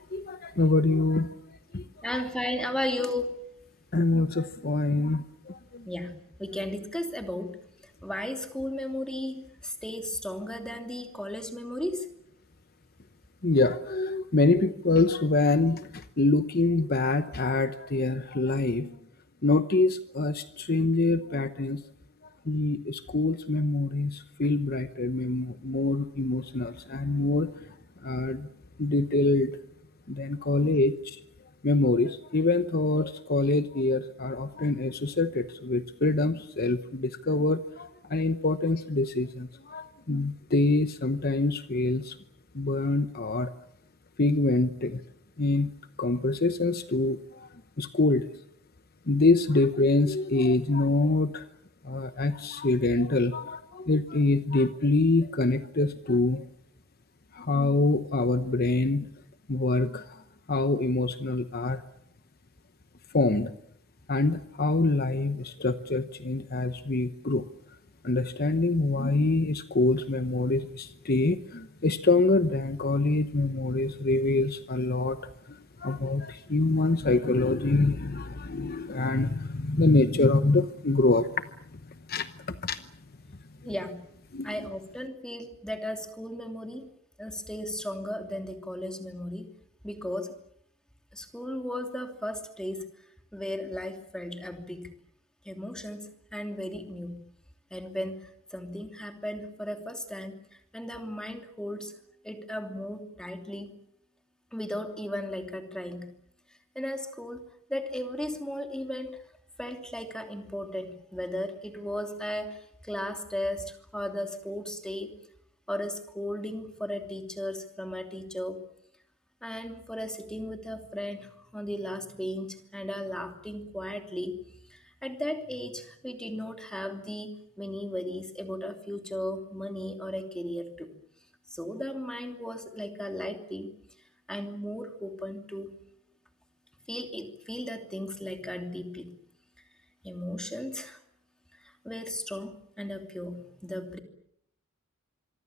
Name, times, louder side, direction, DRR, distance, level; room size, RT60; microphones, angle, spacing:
voice 1, 0.0-1.3 1.7-1.8 2.1-2.2 3.9-5.9 13.4-19.0 19.4-21.8 22.5-27.5 28.0-28.5 28.8-29.5 30.1-31.2 31.6-42.2 42.5-43.5 44.2-45.0 45.4-45.7 46.0-47.5 47.8-48.3 49.1-51.4 51.8-56.4 57.3-59.1 59.5-60.2 60.5-61.8 63.1-63.5 64.1-67.5 68.0-75.2 75.5-81.3 81.7-81.8 82.1-82.8 83.6-83.7 84.3-84.5, left 2 dB, 45° left, 11 dB, 1.0 m, -25 dB
voice 2, 2.0-3.5 5.9-7.6 8.0-12.1 83.6-84.0 84.4-86.9 87.2-89.5 89.8-90.3 91.1-92.8 93.3-94.9 95.4-97.2 97.7-100.3 100.7-101.9 102.2-103.7 104.5-106.1 106.7-109.2 109.6-115.1 115.7-118.6 119.4-124.3 124.7-130.9 131.5-133.7 134.3-135.7 136.9-139.1 140.0-141.0 141.8-144.0, left 1 dB, 5° left, 5 dB, 2.9 m, -35 dB
26.0 x 23.5 x 7.4 m, 0.70 s
head